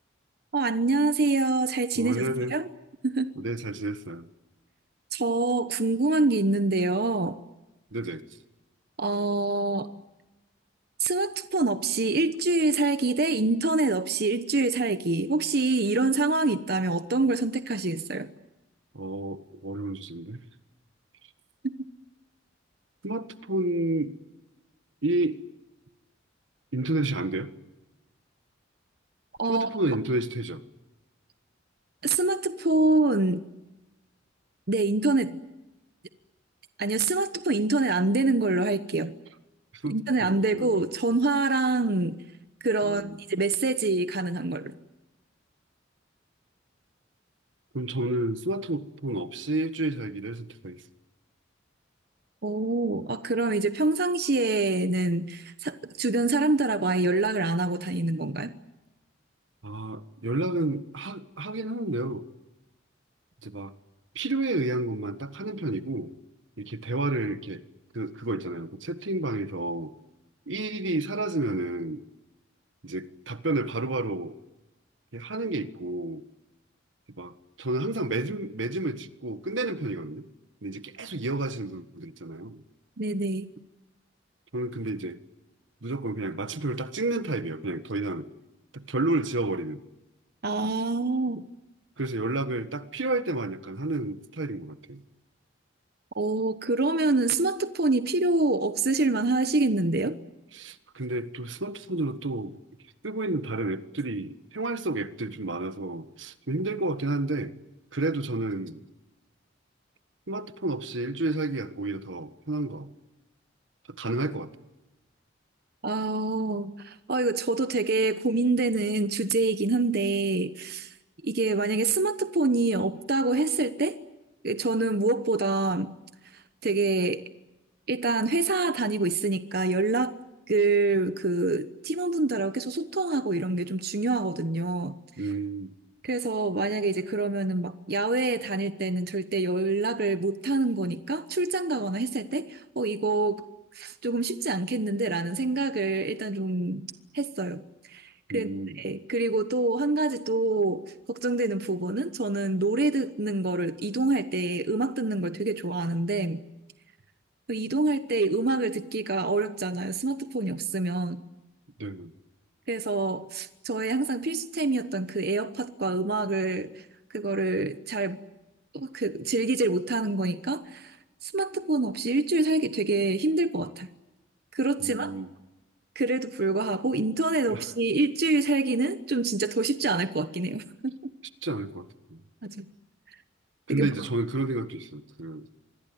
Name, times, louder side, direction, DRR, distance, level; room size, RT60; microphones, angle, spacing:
voice 1, 0.5-2.2 2.5-2.7 3.0-3.3 5.1-7.4 9.0-9.9 11.0-18.3 21.6-21.7 29.4-29.7 32.0-33.4 34.7-35.4 36.8-39.1 39.9-42.2 42.6-44.7 52.4-58.5 83.0-83.4 90.4-91.4 96.1-100.2 115.8-120.9 121.2-123.9 124.4-125.9 126.6-127.2 127.9-130.1 130.5-135.0 136.0-143.4 143.7-146.8 147.1-147.6 147.9-148.5 148.8-156.4 157.5-161.2 162.7-166.7 167.1-168.2 168.7-171.0 171.2-173.9 174.5-175.1 175.9-180.9 182.4-182.6 183.7-183.9, right 2 dB, 55° right, 11 dB, 1.1 m, -26 dB
voice 2, 1.9-2.5 3.4-4.3 7.9-8.2 18.9-20.4 23.0-24.1 25.0-25.4 26.7-27.5 29.5-30.6 39.8-40.8 42.8-43.2 47.7-50.8 59.6-62.3 63.4-63.7 64.1-66.1 66.6-67.6 67.9-69.9 70.5-72.0 72.8-74.4 75.1-76.2 77.2-80.3 80.6-82.6 84.5-85.2 85.8-88.3 88.7-89.8 92.0-95.0 100.5-102.6 103.0-107.5 107.9-108.8 110.3-112.9 114.0-114.5 135.2-135.7 148.3-148.8 161.8-162.1 174.8-175.3 177.5-177.6 181.4-182.2 183.7-185.5, right 2 dB, 90° right, 11 dB, 1.5 m, -30 dB
26.0 x 21.0 x 9.5 m, 1.0 s
head